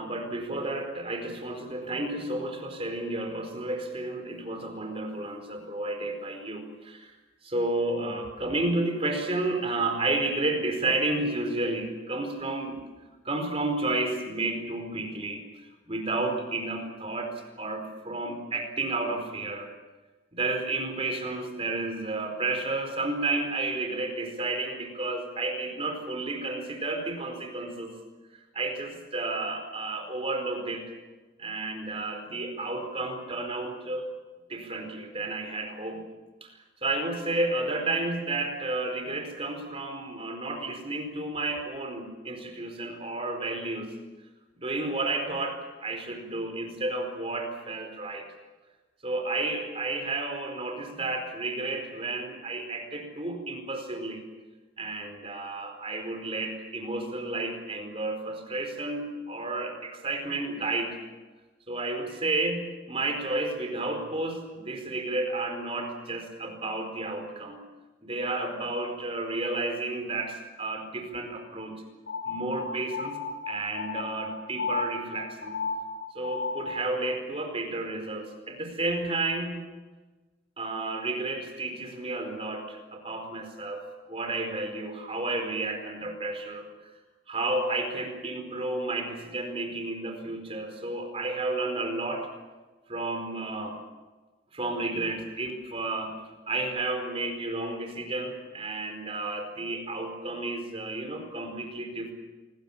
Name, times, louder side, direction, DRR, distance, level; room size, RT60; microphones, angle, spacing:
voice 1, 0.0-7.2 7.4-12.8 13.2-15.5 15.9-19.7 20.3-28.0 28.5-30.9 31.4-34.1 34.5-36.0 36.4-43.9 44.6-48.3 49.0-54.2 54.8-61.0 61.7-67.6 68.0-71.8 72.2-73.2 73.5-75.6 76.1-79.6 80.6-86.7 87.3-92.3 92.9-93.8 94.5-96.2 96.5-102.1, right 2 dB, 30° right, 4 dB, 4.6 m, -31 dB
sound 1, 72.1-77.0, left 4 dB, 65° left, 3.6 m, -34 dB
27.5 x 21.0 x 7.3 m, 1.3 s
head